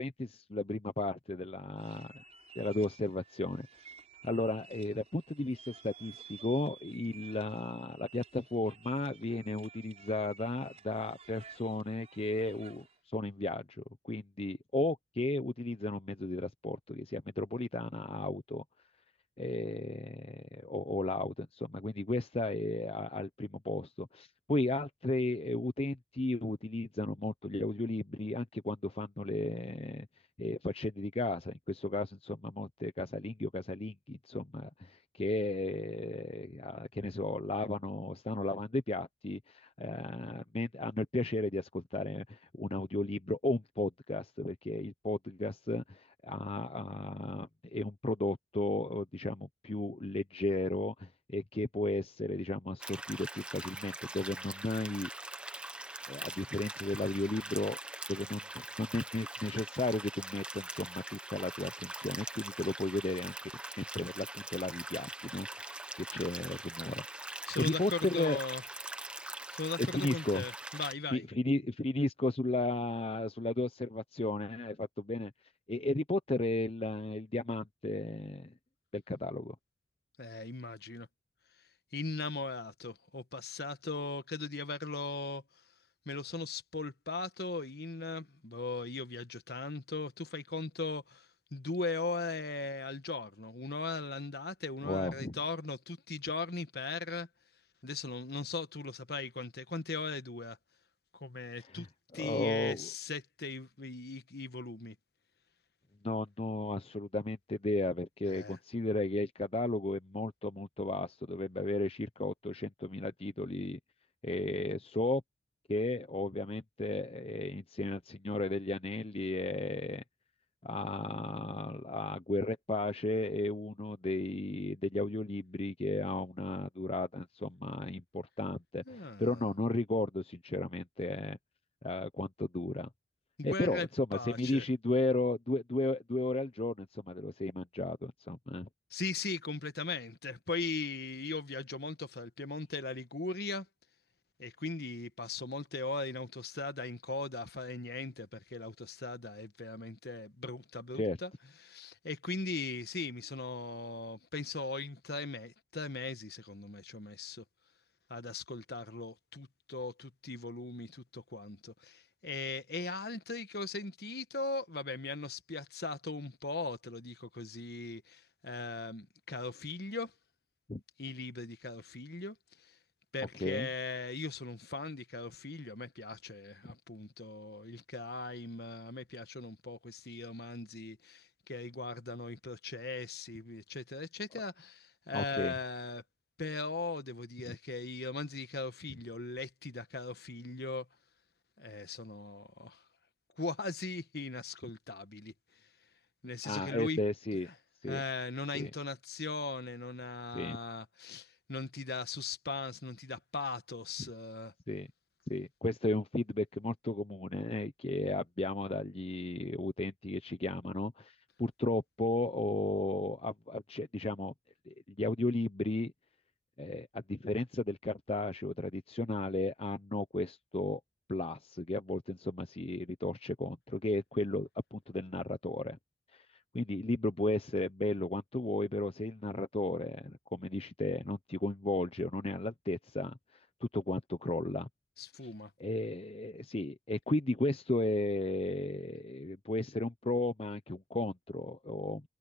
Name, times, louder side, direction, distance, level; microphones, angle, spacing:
voice 1, 0.0-2.1 2.6-3.7 4.2-18.6 19.4-30.1 30.4-55.1 56.1-57.8 58.1-63.5 63.8-67.0 67.6-68.4 69.8-70.4 71.1-75.3 75.7-78.5 78.9-79.5 94.8-95.4 101.6-101.9 102.1-102.9 106.0-113.8 114.2-115.2 115.7-120.0 120.6-131.4 131.8-132.9 133.4-138.7 151.0-151.2 170.7-170.8 173.4-173.7 185.1-185.5 187.5-187.6 196.4-197.5 197.8-198.0 198.5-198.7 200.3-200.6 204.7-204.9 205.3-214.3 214.7-215.9 216.6-220.8 221.1-225.8 226.1-226.3 226.5-233.5 233.7-234.7 235.6-242.0, left 2 dB, 30° left, 0.7 m, -34 dB
sound 1, 1.8-13.0, right 7 dB, 35° right, 7.1 m, -54 dB
sound 2, 52.8-70.9, right 1 dB, 5° right, 1.0 m, -43 dB
voice 2, 67.5-68.6 69.5-71.2 80.2-81.1 81.9-85.4 86.1-91.3 91.5-97.3 97.8-100.6 101.1-101.9 102.1-104.9 108.3-108.6 128.9-129.4 133.4-133.9 134.1-134.6 138.9-143.7 144.4-151.3 151.6-157.4 158.1-170.1 171.0-172.4 173.1-186.0 186.4-190.9 191.6-192.8 193.4-195.3 196.2-197.0 197.9-204.5 235.0-235.5, left 3 dB, 60° left, 1.3 m, -39 dB
head